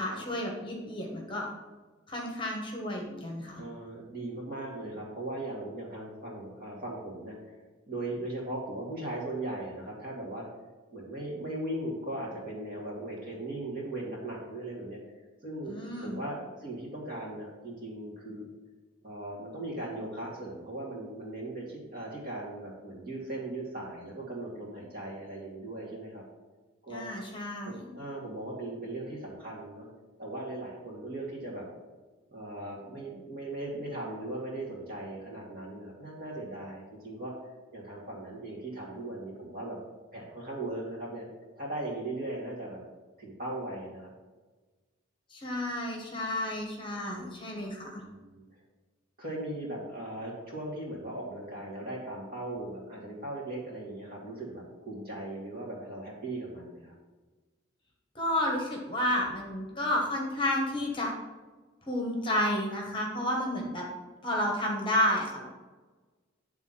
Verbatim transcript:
ช่วยแบบยืดเหยียดมันก็ค่อนข้างช่วยเหมือนกันค่ะดีมากๆเลยครับเพราะว่าอย่างอย่างทางฝั่งฝั่งผมนะโดยโดยเฉพาะผมว่าผู้ชายส่วนใหญ่นะครับถ้าแบบว่าเหมือนไม่ไม่วิ่งก็อาจจะเป็นแนวแบบเวทเทรนนิ่งเล่นเวทหนักๆหรืออะไรแบบนี้ซึ่งผมว่าสิ่งที่ต้องการนะจริงๆคือเอ่อมันต้องมีการโยคะเสริมเพราะว่ามันมันเน้นไปที่เอ่อที่การแบบเหมือนยืดเส้นยืดสายแล้วก็กำหนดลมหายใจอะไรอย่างนี้ด้วยใช่ไหมครับก็อ่าใช่ผมอ่าผมมองว่าเป็นเป็นเรื่องที่สำคัญเนาะแต่ว่าหลายๆคนก็เลือกที่จะแบบเอ่อไม่ไม่ไม่ไม่ทำหรือว่าไม่ได้สนใจขนาดนั้นนะครับน่าน่าเสียดายจริงๆก็อย่างทางฝั่งนั้นเองที่ทำทุกวันนี้ผมว่าแบบแผนค่อนข้างเวิร์กนะครับเนี่ยถ้าได้อย่างนี้เรื่อยๆน่าจะแบบถึงเป้าไวนะครับใช่ใช่ใช่ใช่เลยค่ะ อืมเคยมีแบบเอ่อช่วงที่เหมือนว่าออกกำลังกายแล้วได้ตามเป้าแบบอาจจะเป็นเป้าเล็กๆอะไรอย่างเงี้ยครับรู้สึกแบบภูมิใจหรือว่าแบบเราแฮปปี้กับมันไหมครับก็รู้สึกว่ามันก็ค่อนข้างที่จะภูมิใจนะคะเพราะว่ามันเหมือนแบบพอเราทำได้อะค่ะ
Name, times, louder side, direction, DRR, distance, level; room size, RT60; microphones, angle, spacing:
voice 1, 0.0-1.5 2.1-3.6 15.6-16.2 26.9-27.9 45.3-48.0 58.1-61.1 61.9-63.8 64.2-65.5, left 1 dB, 25° left, -1 dB, 1.1 m, -31 dB
voice 2, 3.5-7.6 7.9-10.5 10.9-15.0 15.4-18.5 19.0-26.2 26.8-27.0 27.7-29.9 30.2-31.6 32.3-37.3 37.7-39.8 40.1-41.3 41.6-42.8 43.2-44.1 48.0-48.4 49.2-56.9, right 1 dB, 45° right, -3 dB, 2.2 m, -38 dB
9.6 x 3.6 x 5.7 m, 1.3 s
head